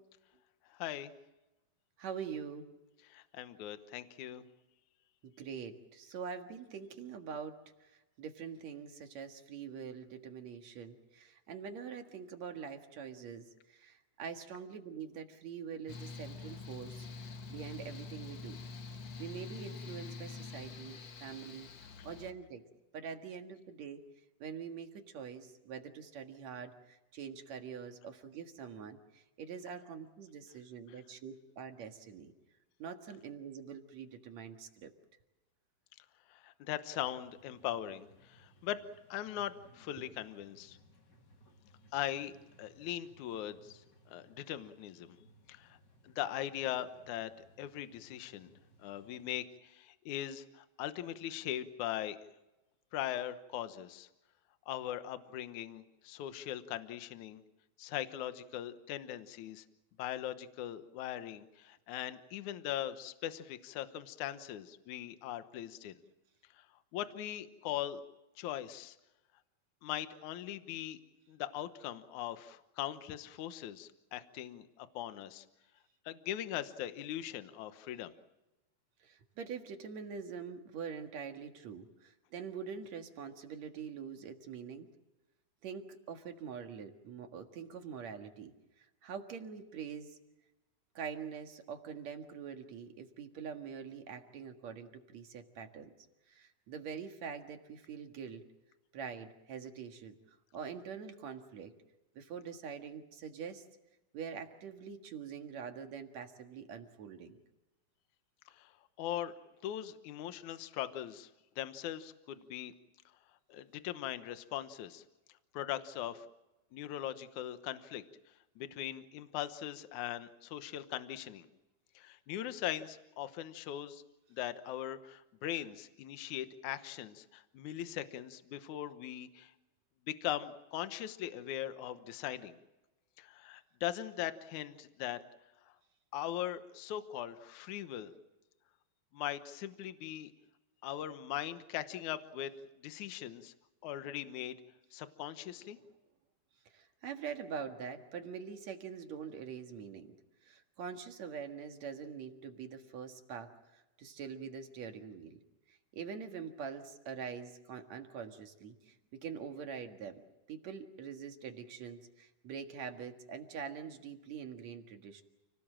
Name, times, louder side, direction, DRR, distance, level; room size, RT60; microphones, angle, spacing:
voice 1, 0.7-1.1 3.1-4.4 22.0-22.1 30.9-31.0 36.3-38.8 39.1-40.8 41.9-42.3 42.6-43.8 44.1-45.1 45.5-45.8 46.0-48.5 48.8-52.2 52.9-54.1 54.7-57.4 57.8-59.6 60.0-66.0 66.5-66.7 66.9-68.0 68.4-69.0 69.8-71.0 71.3-75.5 76.1-78.1 108.5-108.7 109.0-109.4 109.6-111.3 111.6-112.7 113.5-115.0 115.5-116.3 116.7-118.0 118.6-121.5 122.0-124.0 124.3-129.5 130.1-132.6 133.2-135.2 135.7-135.8 136.1-138.1 139.1-140.3 140.8-142.5 142.8-143.5 143.8-144.6 144.9-145.8, left 12 dB, 65° left, 10 dB, 2.2 m, -40 dB
voice 2, 2.0-2.7 5.2-18.6 18.9-22.6 22.9-24.0 24.4-32.3 32.8-34.9 40.0-40.1 79.0-84.9 85.6-88.5 89.0-90.2 90.9-95.9 96.3-98.4 98.9-100.2 100.5-101.7 102.2-103.7 104.1-107.4 146.7-150.2 150.4-155.4 155.7-160.2 160.5-165.2, right 6 dB, 55° right, 5 dB, 2.7 m, -44 dB
Mechanical fan, 15.9-22.3, left 4 dB, 85° left, 1.0 m, -46 dB
sound 1, 36.9-49.4, equal, 35° left, 1.9 m, -64 dB
29.5 x 19.0 x 7.6 m, 1.0 s
omnidirectional pair, 4.3 m